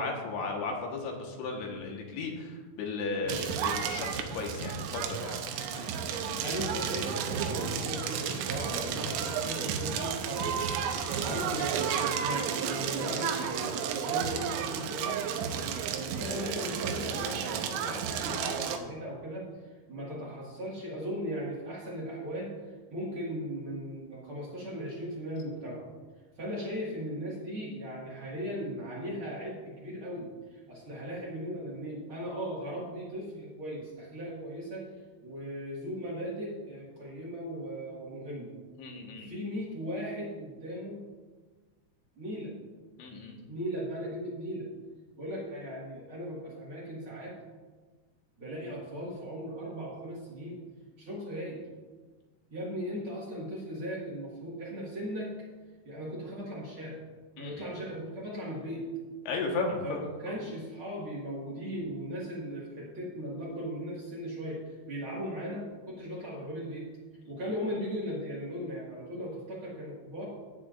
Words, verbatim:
عارفه وعارفه تظهر بالصوره اللي تليق بالشخص كويس يعني. اتفضل ما تتحصلش اظن يعني في احسن الاحوال ممكن من خمستاشر ل عشرين بالمية من المجتمع. فانا شايف ان الناس دي يعني حاليا عليها عبء كبير قوي. اصل هلاقي منين انا منين؟ انا اه هربي طفل كويس اخلاقه كويسه وذو مبادئ قيمه ومهمه. في مية واحد قدامه نيله نيله بمعنى كلمه نيله. بقول لك يعني انا ببقى في اماكن ساعات بلاقي اطفال في عمر اربع وخمس سنين بيشربوا سجاير. يا ابني انت اصلا طفل زيك، المفروض احنا في سنك يعني. انا كنت بخاف اطلع من الشارع، اطلع من الشارع كنت بخاف اطلع من البيت. ايوه فاهم فاهم. ما كانش اصحابي موجودين والناس اللي في حتتنا اللي اكبر مننا في السن شويه بيلعبوا معانا، ما كنتش بطلع من باب البيت. وكانوا هم اللي بيجوا يعني نقول يعني على طول لو تفتكر كانوا كبار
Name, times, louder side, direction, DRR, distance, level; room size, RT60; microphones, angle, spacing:
voice 1, 0.0-5.9 6.2-6.4 11.1-11.3 38.8-39.3 43.0-43.4 57.4-57.7 59.3-60.0, left 3 dB, 75° left, 1 dB, 3.5 m, -35 dB
Crackle, 3.3-18.8, right 7 dB, 85° right, 3.1 m, -32 dB
voice 2, 5.5-5.9 6.4-10.5 11.1-25.9 26.4-34.9 35.2-38.5 39.1-41.0 42.1-42.5 43.5-44.7 45.2-47.3 48.4-50.6 51.0-51.6 52.5-55.3 55.8-57.0 57.3-58.9 59.8-66.9 67.3-70.2, equal, 55° right, -6 dB, 1.4 m, -38 dB
sound 1, 6.4-14.9 15.2-15.3, left 2 dB, 50° left, 4.7 m, -55 dB
15.5 x 9.4 x 2.5 m, 1.4 s
omnidirectional pair, 5.5 m